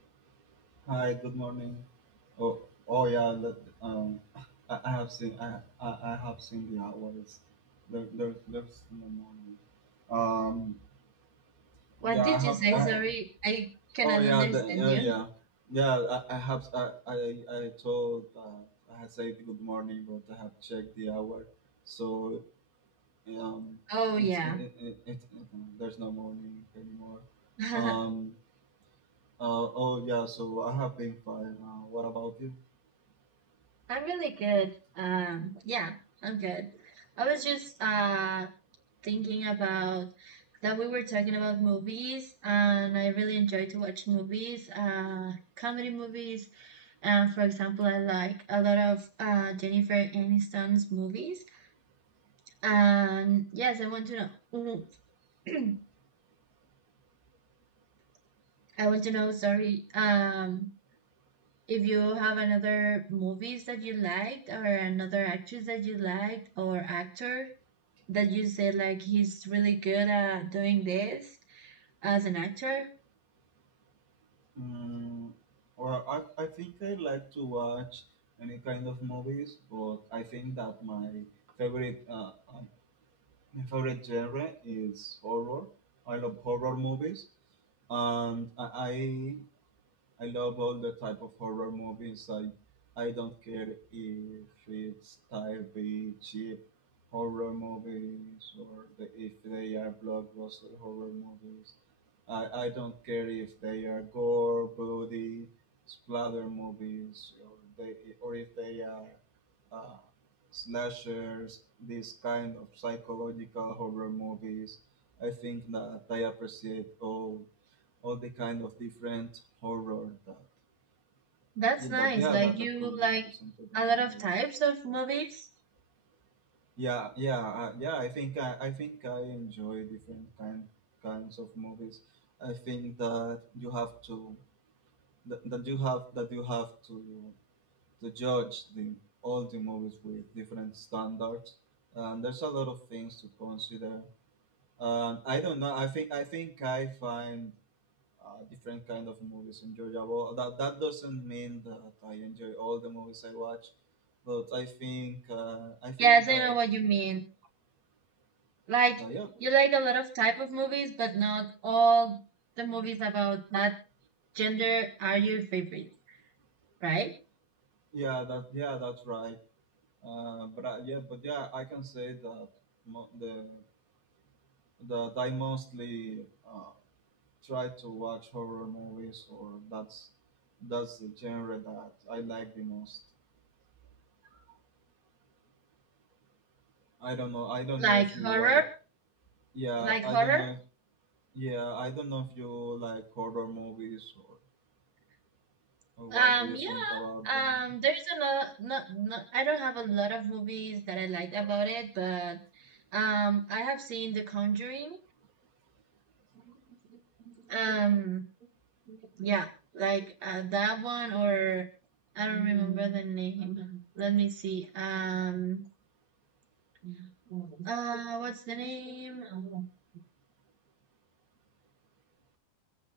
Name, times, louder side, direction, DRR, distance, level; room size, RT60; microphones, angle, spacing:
voice 1, 0.9-1.8 2.4-2.6 2.9-7.4 7.9-9.6 10.1-10.8 12.0-13.1 14.0-15.3 15.7-21.4 21.9-22.4 23.3-23.8 24.2-27.2 27.7-28.3 29.4-32.5 74.5-75.3 75.8-78.0 78.4-81.3 81.6-82.7 83.5-85.7 86.0-87.2 87.9-89.4 90.2-92.5 93.0-96.6 97.1-101.6 102.3-105.5 105.9-109.2 109.7-110.0 110.5-114.8 115.2-117.4 118.0-119.3 119.6-120.4 121.8-123.1 123.4-124.2 126.8-130.7 131.0-132.0 132.4-134.4 135.2-137.3 138.0-139.0 139.2-141.4 141.9-144.1 144.8-147.5 148.2-153.6 154.2-156.5 159.0-159.3 167.9-169.4 170.0-172.5 172.9-173.6 174.8-176.7 177.4-180.1 180.6-183.0 187.0-188.6 189.5-190.6 191.3-194.3 196.0-197.6 201.3-201.5, right 3 dB, 35° right, 0 dB, 1.6 m, -36 dB
voice 2, 12.0-13.7 13.9-15.2 23.9-24.6 27.6-27.9 33.9-35.9 36.2-36.7 37.2-38.5 39.0-51.4 52.6-54.8 55.5-55.8 58.8-60.7 61.7-67.5 68.1-71.3 71.5-71.7 72.0-72.9 121.6-123.2 123.7-125.5 156.0-157.2 158.7-159.0 159.4-162.2 162.6-163.7 164.4-165.9 166.8-167.1 187.8-188.6 189.8-190.4 196.1-202.4 202.9-205.0 206.5-206.6 206.9-207.0 207.3-208.2 208.9-209.5 209.7-211.7 212.2-215.6 216.8-219.7, right 6 dB, 55° right, 2 dB, 2.6 m, -29 dB
26.0 x 8.7 x 3.9 m, 0.36 s
omnidirectional pair, 4.0 m